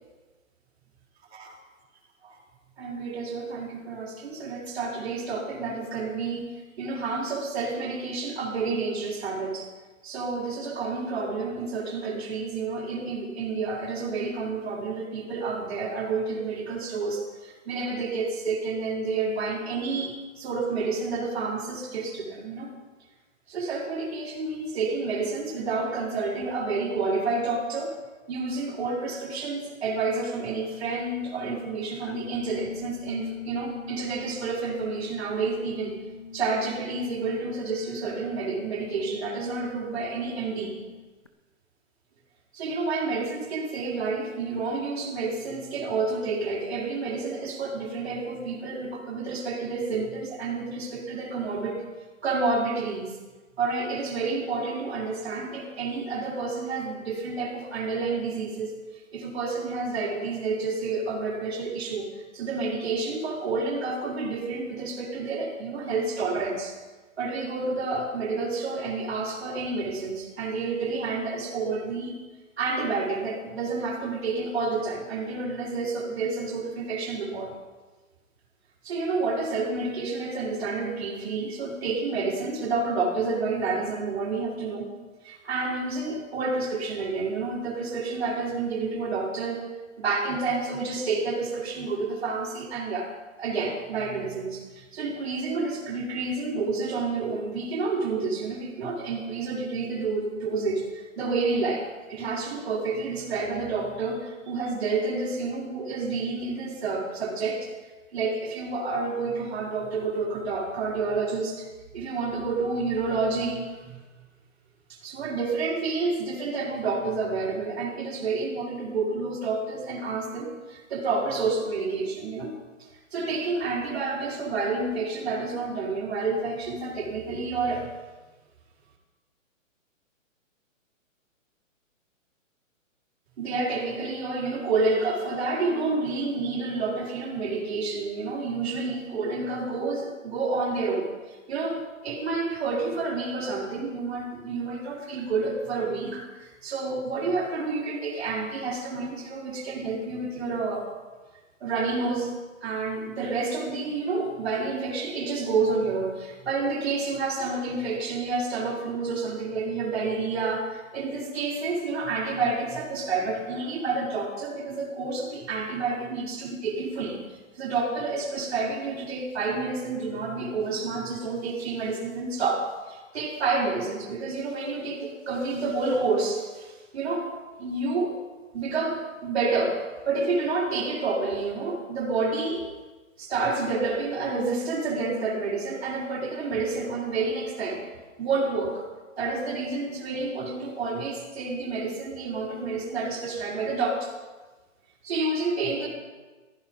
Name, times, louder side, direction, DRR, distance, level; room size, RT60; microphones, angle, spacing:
voice 1, 2.8-9.7 10.0-22.7 23.5-28.0 28.3-36.0 36.3-40.7 42.5-51.8 52.2-53.2 53.6-66.7 67.2-72.2 72.6-77.5 78.8-84.9 85.2-89.7 90.0-93.1 93.4-107.7 108.1-111.7 111.9-114.0 114.9-127.9 133.4-150.9 151.6-152.3 152.6-167.2 167.6-177.3 177.6-178.2 178.5-182.7 183.2-187.8 188.2-188.8 189.2-194.1 195.0-195.9, right 3 dB, 50° right, -2 dB, 4.2 m, -29 dB
sound 1, 32.0-41.3, left 5 dB, 20° left, 0.4 m, -43 dB
17.5 x 14.5 x 5.2 m, 1.3 s
hypercardioid pair, 160°, 39 cm